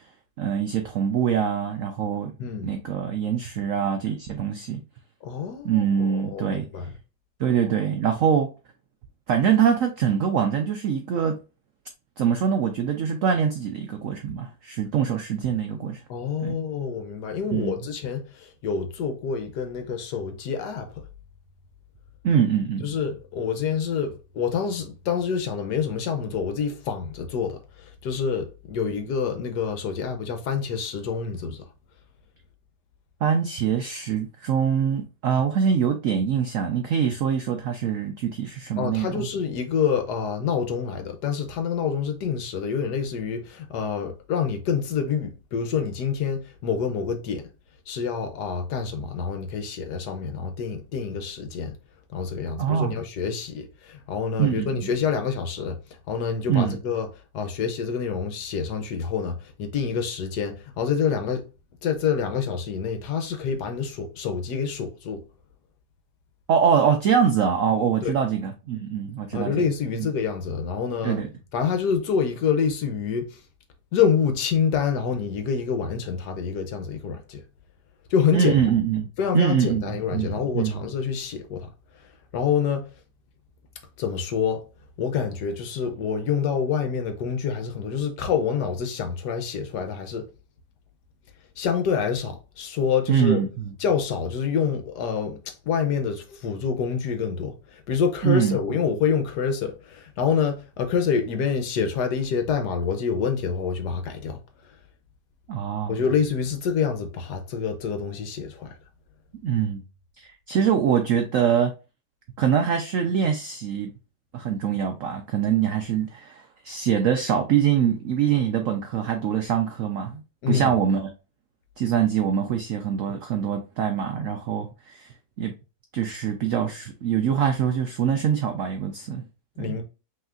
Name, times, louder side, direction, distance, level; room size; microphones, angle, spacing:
voice 1, 0.4-2.3 2.6-4.8 5.6-6.7 7.4-8.5 9.3-11.4 12.2-16.0 16.4-16.6 17.5-17.8 22.2-22.9 33.2-39.3 52.6-53.0 54.4-54.7 56.5-56.8 66.5-69.5 70.0-70.1 71.0-71.3 78.3-79.1 79.3-80.8 93.1-93.5 98.2-98.6 105.5-106.0 109.4-109.8 110.5-111.7 112.4-113.9 114.3-120.2 120.5-121.1 121.8-125.5 125.9-129.2 129.6-129.7, right 8 dB, 80° right, 0.7 m, -24 dB
voice 2, 2.4-2.7 5.2-6.9 16.1-21.0 22.8-31.6 38.8-47.5 47.9-51.8 52.1-55.8 56.1-57.1 57.3-61.5 61.8-65.2 68.0-68.2 69.3-71.2 71.5-73.4 73.9-77.4 78.1-78.5 79.2-81.7 82.0-82.9 84.0-84.7 85.0-90.3 91.6-93.4 93.8-104.4 105.9-108.8 120.4-120.7 129.6-129.8, left 6 dB, 70° left, 1.2 m, -27 dB
5.7 x 3.2 x 2.4 m
omnidirectional pair, 2.0 m